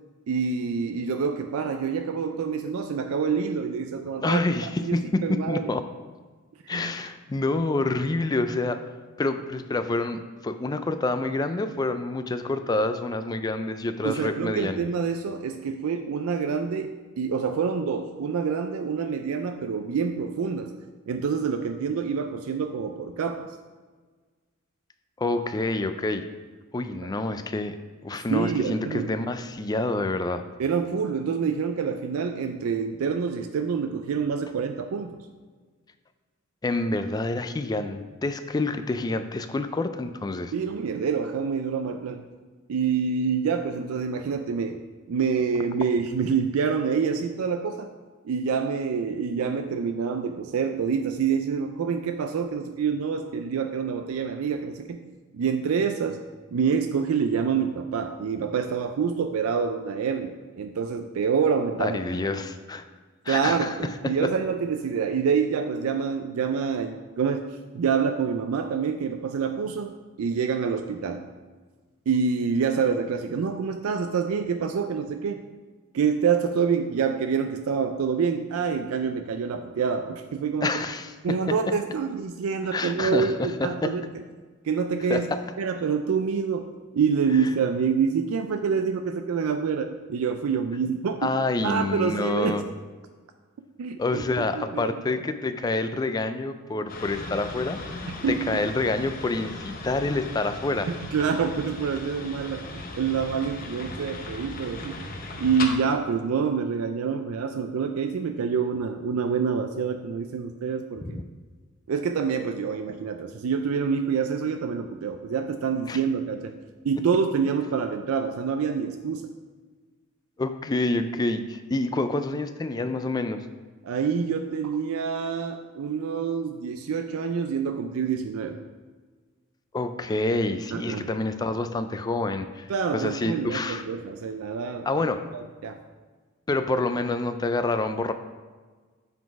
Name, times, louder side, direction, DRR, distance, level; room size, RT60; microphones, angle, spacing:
voice 1, 0.3-4.4 4.8-5.7 6.7-6.9 14.0-20.7 21.1-23.5 28.3-29.1 30.6-35.2 40.5-42.2 42.7-47.9 48.2-55.0 55.3-56.2 56.5-62.0 62.3-62.4 63.3-67.5 67.7-71.2 72.1-75.4 75.9-80.7 81.2-84.2 84.7-85.3 85.6-91.3 91.6-92.6 93.8-95.2 98.2-98.6 100.9-105.0 105.4-111.2 111.9-116.5 116.8-119.3 123.8-128.6 130.7-131.1 132.7-135.0 135.3-135.8, right 6 dB, 90° right, 6 dB, 0.4 m, -27 dB
voice 2, 4.2-5.8 6.7-8.8 9.2-14.8 25.2-26.2 26.7-27.8 28.0-30.4 36.6-40.5 61.8-62.9 63.3-63.8 64.2-64.3 80.6-81.4 82.7-83.9 85.1-85.4 91.2-92.6 94.0-97.8 98.3-100.9 111.0-111.2 115.9-116.0 120.4-123.4 129.7-132.7 132.9-133.8 134.9-135.2 136.5-138.1, left 2 dB, 20° left, 9 dB, 0.3 m, -27 dB
sound 1, 96.9-105.8, left 2 dB, 45° left, 0.7 m, -37 dB
7.2 x 3.9 x 4.6 m, 1.4 s
head